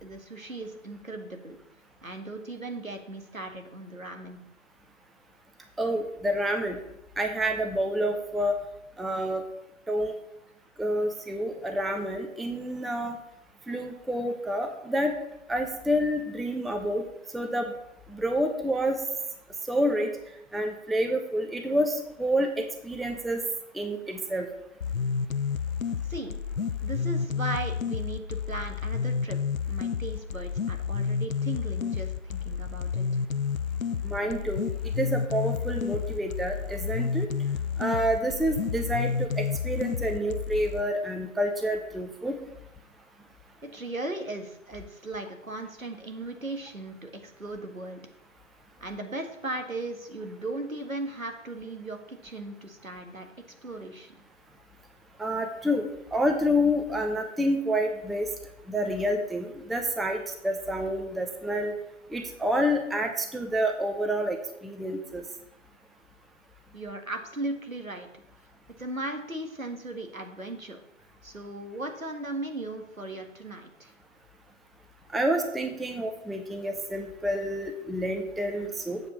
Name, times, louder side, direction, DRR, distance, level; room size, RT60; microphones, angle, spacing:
voice 1, 0.0-1.6 2.0-4.4 26.1-26.4 26.8-29.4 29.7-33.1 43.6-48.1 48.8-53.3 53.6-54.1 66.7-68.1 68.8-70.8 71.2-73.9, right 2 dB, 80° right, 5 dB, 1.7 m, -37 dB
voice 2, 5.8-6.8 7.2-8.6 9.0-9.4 9.9-10.1 10.8-13.2 13.7-15.1 15.5-17.0 17.3-17.7 18.1-19.0 19.7-20.1 20.5-23.4 23.7-24.5 34.0-34.7 35.0-37.3 37.8-42.4 55.2-58.3 58.7-61.7 62.1-64.4 64.6-65.2 75.1-79.0, equal, ahead, 4 dB, 0.5 m, -28 dB
sound 1, 24.8-40.8, left 6 dB, 85° left, 0.6 m, -30 dB
7.6 x 4.9 x 6.9 m, 0.82 s
figure-of-eight pair, 175°, 40 cm